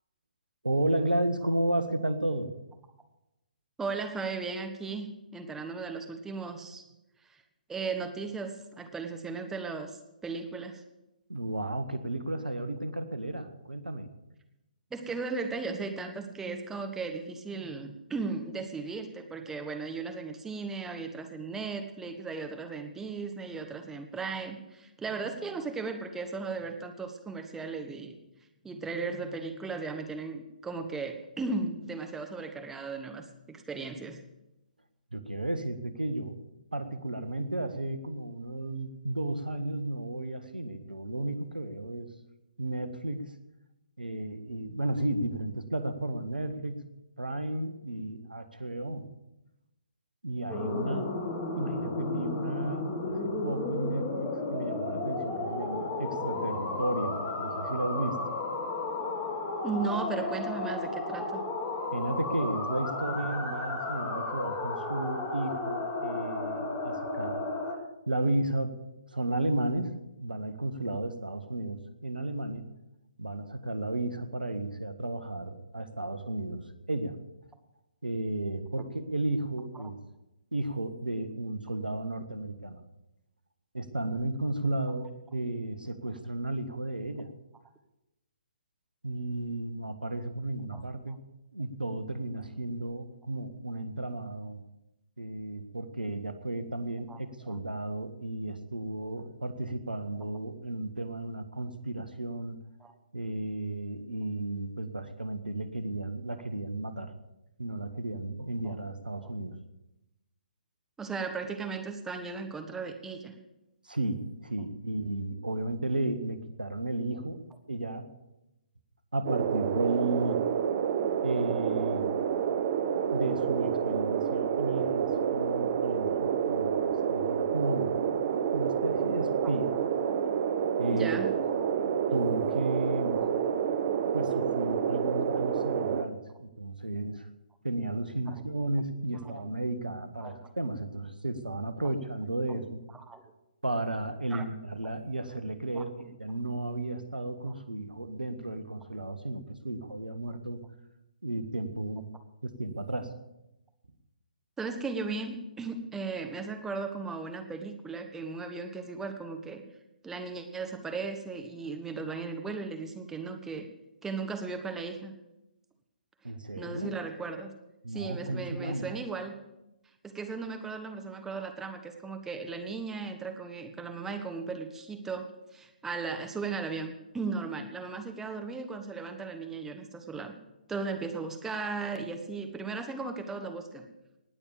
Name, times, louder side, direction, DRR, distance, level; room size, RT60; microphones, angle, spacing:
voice 1, 0.6-2.5 11.3-14.1 35.1-36.4 36.7-42.1 42.6-43.4 44.0-46.8 47.2-49.1 50.2-51.2 51.6-58.2 61.9-67.4 68.1-68.8 69.1-72.7 73.2-77.2 78.0-80.0 80.5-82.8 83.7-87.3 89.0-91.2 91.5-94.6 95.2-102.6 103.1-107.1 107.6-109.6 113.8-117.4 117.7-118.1 119.1-120.5 121.2-122.1 123.1-128.0 128.5-129.8 130.8-131.2 132.1-133.3 134.1-137.3 137.6-142.8 143.6-150.6 151.2-152.1 152.4-153.2 166.2-166.9 167.8-169.0, right 2 dB, 85° right, 10 dB, 1.5 m, -33 dB
voice 2, 3.8-6.8 7.7-10.8 14.9-28.1 28.6-34.2 59.6-61.4 79.7-79.8 91.1-91.2 97.1-97.2 97.5-97.6 102.8-102.9 109.2-109.3 111.0-113.3 130.1-130.3 130.9-131.8 133.2-133.5 140.2-140.5 142.5-142.6 143.1-143.2 144.3-144.4 145.7-145.8 154.6-159.6 160.0-163.7 164.0-165.1 166.6-167.5 167.9-169.4 170.0-180.3 180.7-183.9, right 4 dB, 10° right, 5 dB, 1.4 m, -36 dB
sound 1, 50.5-67.7, left 2 dB, 25° left, 2.9 m, -33 dB
sound 2, 119.3-136.0, right 8 dB, 40° right, 1.2 m, -29 dB
19.5 x 7.1 x 7.0 m, 0.94 s
figure-of-eight pair, 135°, 5 cm